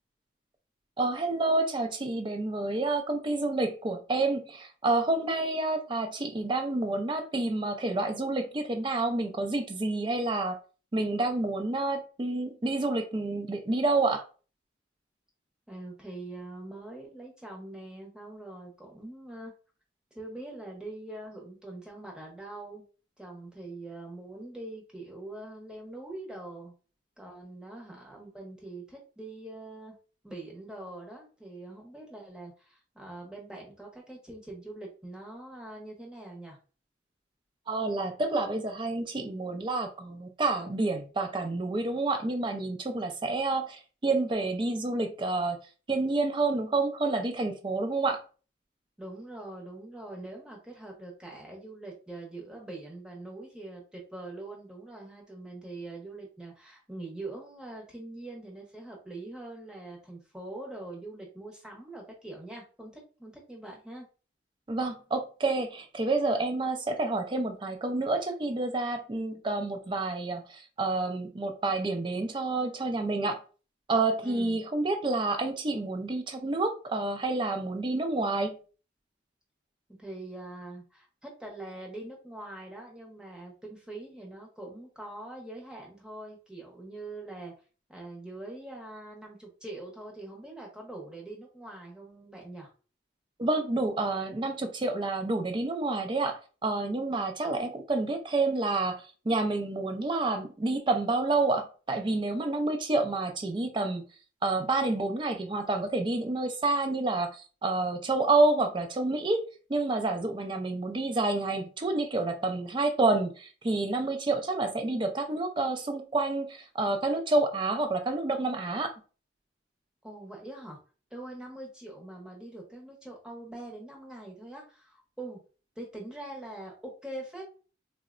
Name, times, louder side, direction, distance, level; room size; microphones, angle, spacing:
voice 1, 1.0-10.6 10.9-14.2 37.7-45.6 45.9-48.2 64.7-73.4 73.9-78.6 93.4-104.1 104.4-109.4 109.7-118.9, right 2 dB, 25° right, 0.4 m, -29 dB
voice 2, 15.7-19.5 20.1-22.9 23.2-26.7 27.2-30.0 30.2-36.6 49.0-64.1 74.2-74.6 80.0-87.5 87.9-92.7 120.0-120.8 121.1-125.4 125.8-127.4, right 2 dB, 5° right, 0.8 m, -43 dB
3.8 x 2.0 x 2.4 m
head